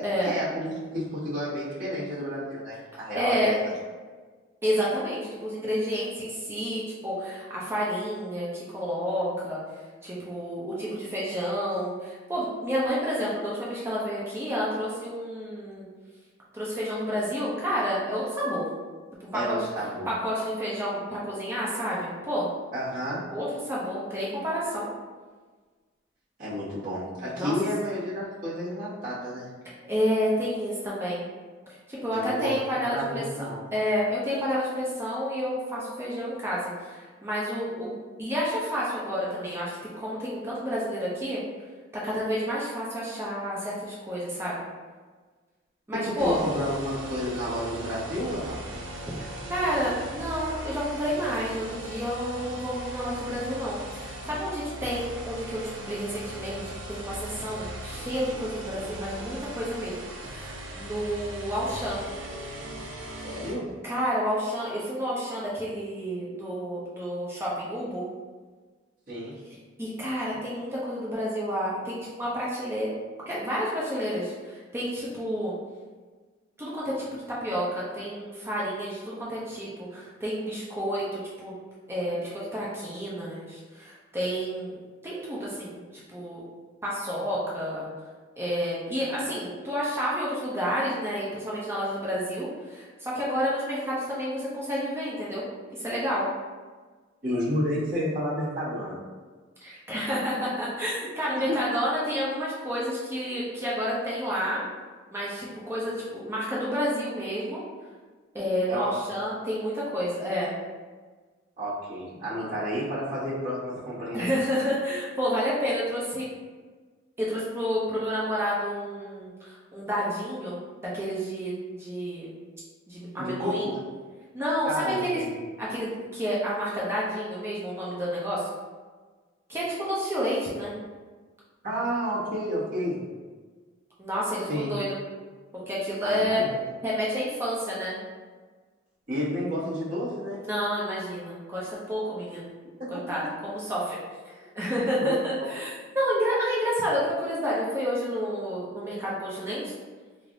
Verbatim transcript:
É, É, o de Portugal é bem diferente do Brasil, né, a real é é. essa. Exatamente, os ingredientes em si, tipo, a farinha que coloca, tipo, o tipo de feijão. Pô, minha mãe, por exemplo, da última vez que ela veio aqui, ela trouxe um trouxe feijão do Brasil, cara, é outro sabor. Tipo, É pacote outro sabor. pacote de feijão pra cozinhar, sabe? Pô, Aham. outro sabor, não tem nem comparação. É muito bom. Aqui a Nossa, maioria das coisas é enlatada, né. é, tem isso também. Tipo, eu Eu até não tenho gosto de panela de comprar muito pressão, não. é, eu tenho panela de pressão e eu faço feijão em casa. Mas o, o e acho fácil agora também. Eu acho que como tem tanto brasileiro aqui, tá cada vez mais fácil achar certas coisas, sabe? E Mas, tu tem pô, comprado alguma coisa na loja do Brasil ou não? cara, não, eu já comprei mais. Hoje em dia eu não vou na loja do Brasil, não. Sabe onde que tem, onde que eu descobri recentemente que tem uma seção cheia de coisa do Brasil, mas muita coisa mesmo? No Auchan. Sério? Cara, o Auchan, eu fui no Auchan daquele do, do Shopping Ubo. Sim. E, cara, tem muita coisa do Brasil lá. Tem, tipo, uma prateleira. qualquer- Várias prateleiras. Tem, tipo, tudo quanto é tipo de tapioca. Tem farinhas de tudo quanto é tipo. Tem biscoito, tipo, é, biscoito traquinas. Tem, tem tudo, assim, tipo, paçoca. É, e, assim, tu achava em outros lugares, né? E principalmente na loja do Brasil. Só que agora nos mercados também você consegue ver, entendeu? Isso é legal. Eu jurei que você ia falar Mercadona. Cara, no Mercadona tem algumas coisas que, que agora tem lá, mas tipo, coisa tipo, marca do Brasil mesmo. É, no Ó, Auchan tem muita coisa. É. ok. Anotar aí para fazer próximas comprinhas. Pô, vale a pena. Eu trouxe, eu trouxe pro, pro meu namorado um, um dadinho daqueles de, de, de De amendoim. coco? Não, sabe Ah, aqueles, sim. aquele que é a marca Dadinho mesmo, o nome do negócio? Que é tipo doce de leite, né? Ah, ok, ok. Nossa, ele ficou Sim. doido. Porque aquilo é, Caramba. remete à infância, né? E ele nem gosta de doce, né? Não, imagina. Gosta pouco, menina. Coitada, como sofre. Muito bom. Não, engra... ah, engraçado, outra curiosidade. Eu fui hoje no, no Mercado Continente.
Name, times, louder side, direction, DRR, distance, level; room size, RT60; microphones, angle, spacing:
voice 1, 0.0-3.5 19.3-20.1 22.7-23.2 26.4-29.5 32.1-32.5 32.9-33.6 45.9-48.6 63.2-63.6 69.1-69.3 97.2-99.0 101.5-101.6 108.7-109.0 111.6-114.3 123.2-123.8 124.6-125.3 131.6-133.0 134.5-134.7 136.0-136.6 139.1-140.4 142.8-143.0 145.0-145.5, equal, 45° right, -11 dB, 1.3 m, -31 dB
voice 2, 3.1-3.6 4.6-9.6 10.0-15.9 16.5-18.7 19.3-19.4 20.1-22.5 23.3-24.9 27.3-27.5 29.8-31.2 31.9-33.2 33.7-41.4 42.0-44.6 45.9-46.4 49.2-62.0 63.8-68.0 69.8-72.9 73.3-75.5 76.6-81.5 81.9-85.8 86.1-86.4 86.8-87.9 88.4-95.4 95.7-96.3 99.6-104.6 105.1-107.6 108.3-110.5 114.1-116.3 117.2-120.6 120.9-122.3 122.9-123.7 124.3-125.2 125.6-128.5 129.5-130.7 134.0-135.0 135.7-136.4 136.8-138.0 140.4-142.5 142.9-144.0 144.5-149.7, equal, 15° right, -7 dB, 0.5 m, -30 dB
sound 1, 46.2-63.5, right 1 dB, 90° right, 0.6 m, -39 dB
3.2 x 2.5 x 2.5 m, 1.4 s
head